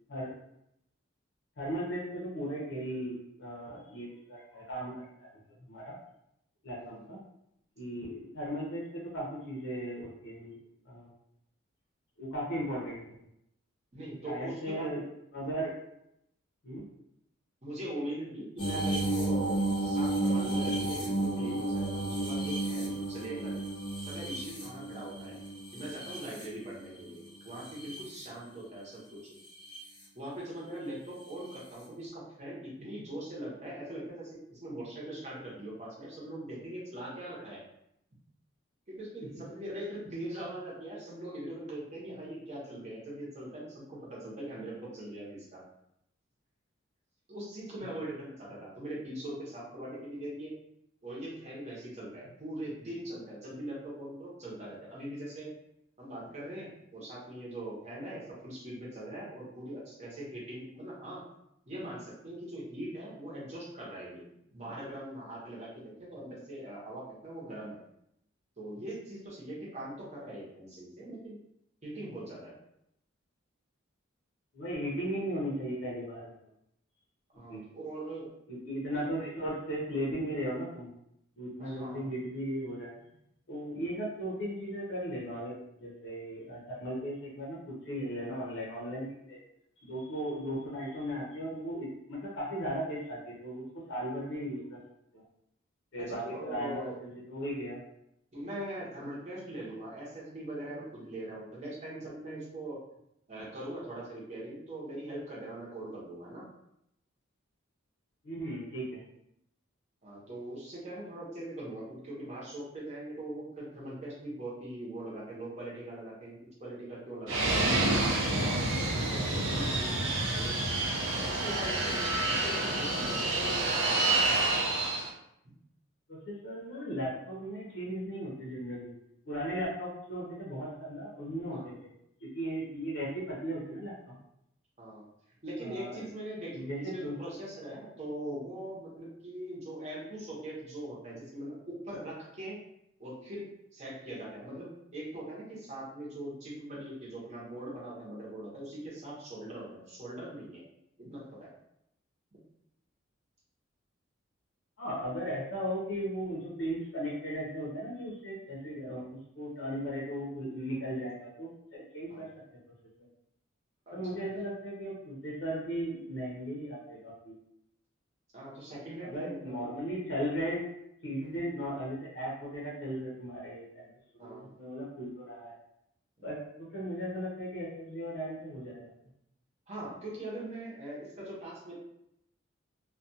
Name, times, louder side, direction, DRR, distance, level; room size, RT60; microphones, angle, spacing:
voice 1, 1.6-5.3 5.7-6.0 6.6-7.2 7.8-10.5 10.9-11.1 12.2-13.2 14.2-15.0 15.3-15.7 16.6-16.9 74.5-76.4 77.5-77.6 78.5-80.9 81.4-82.9 83.5-89.4 89.8-94.8 95.1-95.2 95.9-97.8 108.2-109.0 126.1-128.9 129.3-131.6 132.2-134.1 135.6-136.0 136.5-137.1 154.8-159.0 159.3-162.3 163.9-167.3 169.0-170.6 171.0-173.8 174.2-175.5 176.2-178.9, equal, 60° left, -5 dB, 0.6 m, -37 dB
voice 2, 13.9-14.9 17.6-23.6 24.1-25.4 25.7-29.3 30.1-37.6 38.9-45.6 47.3-50.5 51.0-55.5 56.0-61.2 61.7-64.2 64.5-67.8 68.6-71.4 71.8-72.5 77.3-78.3 78.9-79.0 81.6-82.1 96.1-97.0 98.3-102.8 103.3-106.5 110.0-118.0 118.3-120.6 121.0-124.0 131.5-131.8 134.8-135.0 135.4-142.6 143.0-150.6 151.0-151.5 152.3-152.4 162.1-162.3 163.9-164.3 168.3-169.5 174.2-174.5 176.2-176.3 179.7-181.8, right 1 dB, 35° right, -6 dB, 0.8 m, -41 dB
sound 1, 18.6-26.9 27.5-28.2 29.5-29.8 31.5-31.6, right 2 dB, 25° left, 0.7 m, -32 dB
Fixed-wing aircraft airplane, 117.3-125.1, right 2 dB, 70° right, 0.6 m, -28 dB
2.3 x 2.2 x 2.7 m, 0.78 s
head